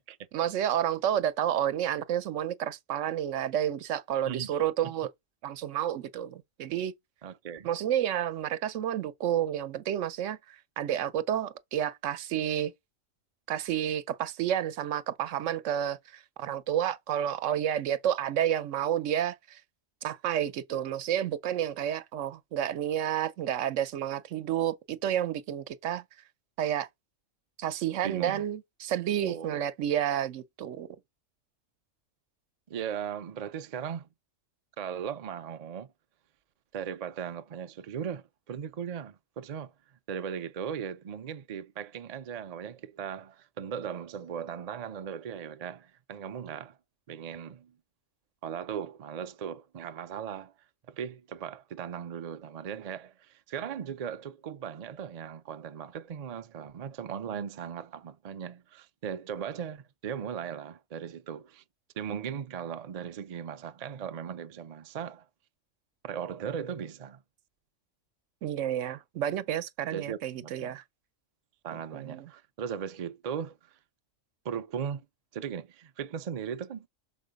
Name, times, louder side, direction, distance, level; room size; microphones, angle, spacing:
voice 1, 0.3-5.1 5.4-6.9 7.6-12.7 13.5-19.6 20.0-26.0 26.6-26.9 27.6-30.9 68.4-70.8 71.9-72.3, right 10 dB, 75° right, 1.0 m, -30 dB
voice 2, 4.3-4.6 7.2-7.7 28.0-28.5 29.2-29.6 32.7-34.1 34.8-35.9 36.7-39.7 40.1-46.8 47.1-47.7 48.4-50.5 50.9-61.6 62.0-65.3 66.0-67.2 69.9-70.7 71.6-73.8 74.4-75.1 75.3-76.9, right 8 dB, 50° right, 0.5 m, -38 dB
6.1 x 4.4 x 5.2 m
omnidirectional pair, 1.3 m